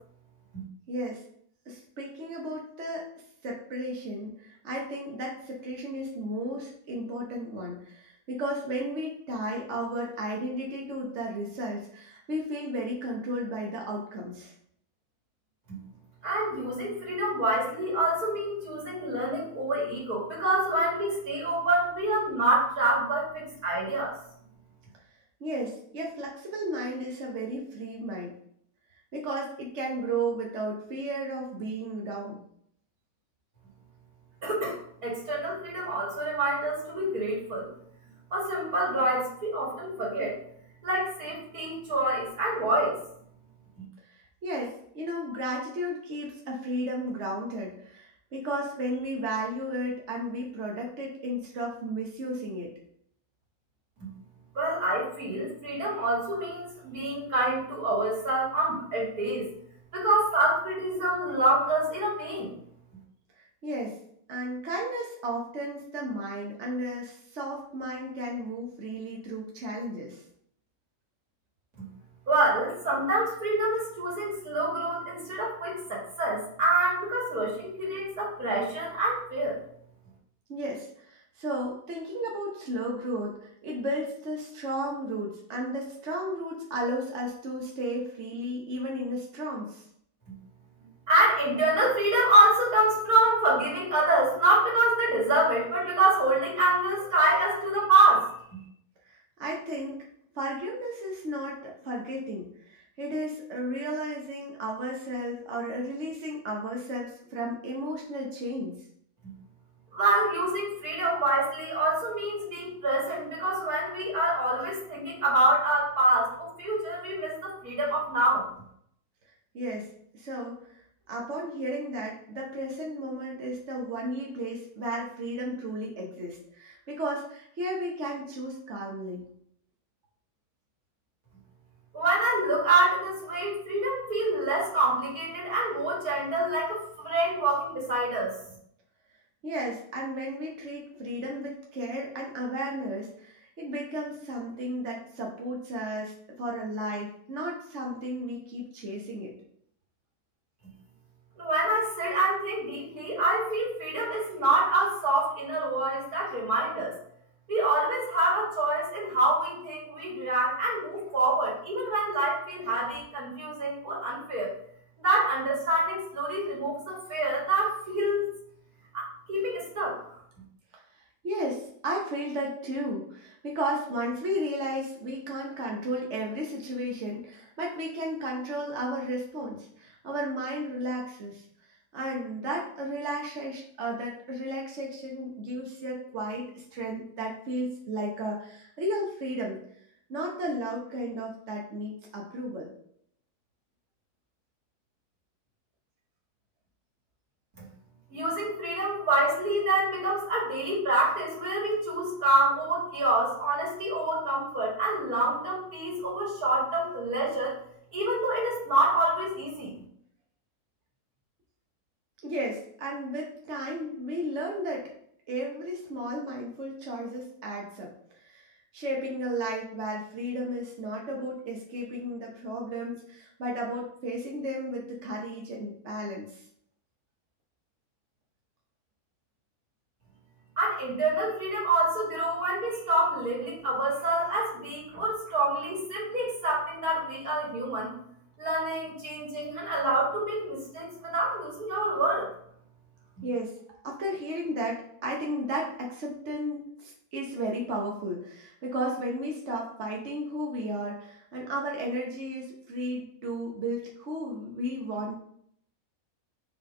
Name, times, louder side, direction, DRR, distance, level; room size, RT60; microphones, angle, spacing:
voice 1, 0.9-1.2 1.7-3.1 3.4-14.5 25.4-28.4 29.1-32.4 44.4-52.7 63.4-64.0 64.3-70.2 80.5-89.8 99.0-100.0 100.3-108.8 119.5-119.9 120.1-120.7 121.1-129.3 139.4-149.3 170.7-170.8 171.2-181.4 181.9-189.6 190.1-192.7 212.2-214.9 215.3-226.4 243.2-243.5 243.8-255.2, right 1 dB, 55° right, -1 dB, 1.2 m, -34 dB
voice 2, 16.2-24.2 34.4-37.7 38.3-40.4 40.8-43.0 54.5-59.5 59.9-62.5 72.3-79.6 91.1-98.3 109.9-118.5 131.9-138.3 151.4-157.0 157.5-164.5 165.0-168.3 168.9-170.2 198.1-207.5 207.9-209.7 230.6-237.9 238.4-242.3 243.2-243.3, right 2 dB, 75° right, -5 dB, 2.7 m, -26 dB
5.1 x 3.9 x 5.1 m, 0.66 s
omnidirectional pair, 1.6 m